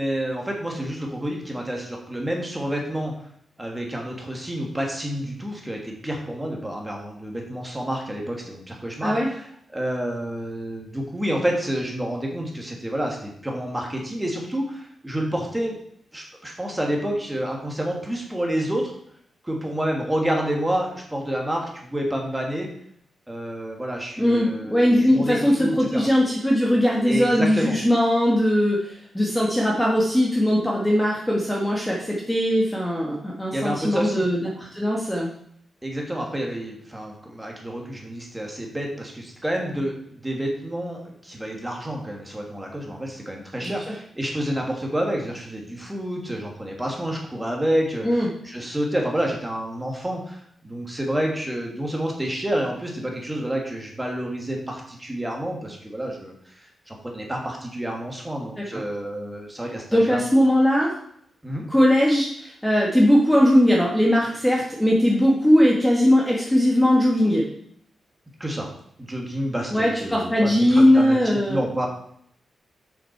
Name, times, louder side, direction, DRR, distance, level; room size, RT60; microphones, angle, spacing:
voice 1, 0.0-3.1 3.6-15.8 16.1-19.0 19.4-22.7 23.3-26.1 27.0-27.8 33.5-34.3 35.8-60.2 61.4-61.7 68.4-68.7 69.0-71.9, right 1 dB, 10° right, 0 dB, 1.8 m, -29 dB
voice 2, 24.2-35.3 43.6-43.8 48.0-48.3 58.6-58.8 59.9-60.9 61.7-67.4 69.7-71.6, equal, 5° left, -3 dB, 1.4 m, -20 dB
7.5 x 6.0 x 4.6 m, 0.66 s
wide cardioid pair, 125°, 0 cm